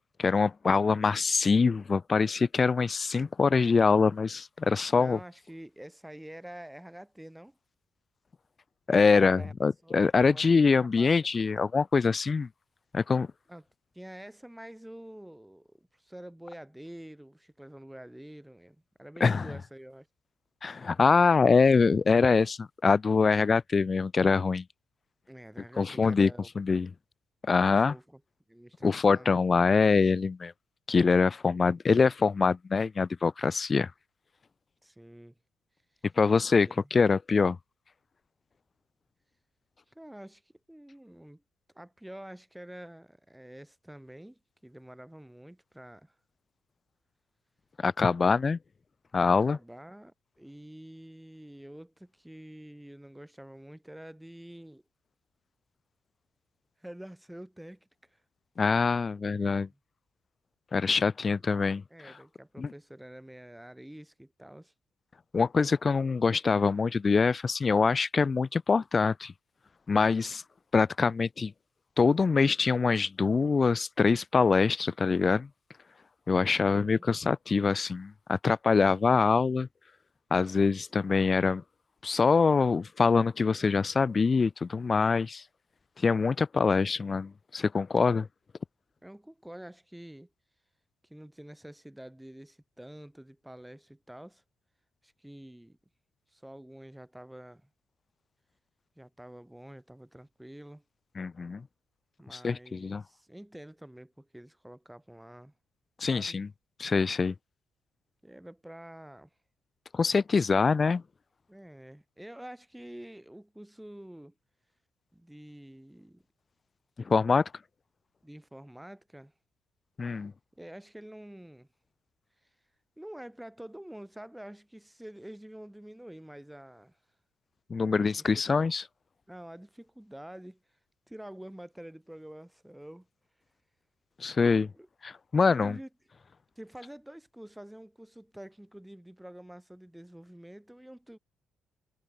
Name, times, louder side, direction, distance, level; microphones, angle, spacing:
voice 1, 0.2-5.2 8.9-12.5 12.9-13.3 19.2-19.5 20.6-24.6 25.8-26.3 26.6-26.9 27.5-27.9 28.8-30.5 30.9-33.9 36.2-37.6 47.8-48.6 49.1-49.6 58.6-59.7 60.7-62.1 62.6-62.7 65.3-69.3 69.9-70.4 70.7-71.5 72.0-75.5 76.3-79.7 80.3-81.6 82.0-85.4 86.0-88.3 101.2-101.6 102.3-103.0 106.0-106.5 106.8-107.3 109.9-111.0 117.0-117.5 120.0-120.3 127.7-128.8 134.2-134.7 135.0-135.8, left 4 dB, 40° left, 0.3 m, -24 dB
voice 2, 4.9-7.6 9.3-9.5 9.8-11.2 13.5-13.6 13.9-20.1 25.3-26.5 27.6-28.2 28.5-29.4 34.8-35.4 36.6-36.9 39.9-40.4 40.7-41.4 41.7-46.2 49.2-54.8 56.8-58.2 59.4-59.8 61.2-61.4 61.9-64.7 76.6-77.1 89.0-90.3 91.1-94.4 95.0-95.8 96.3-97.7 99.0-100.8 102.2-105.5 106.1-106.4 108.2-109.3 111.5-114.3 115.1-116.2 118.2-119.3 120.6-121.7 123.0-127.0 128.2-128.7 129.3-130.6 131.1-133.1 134.7-134.9 135.3-135.9 136.6-141.2, right 1 dB, 5° right, 3.7 m, -47 dB
hypercardioid pair, 45°, 0 cm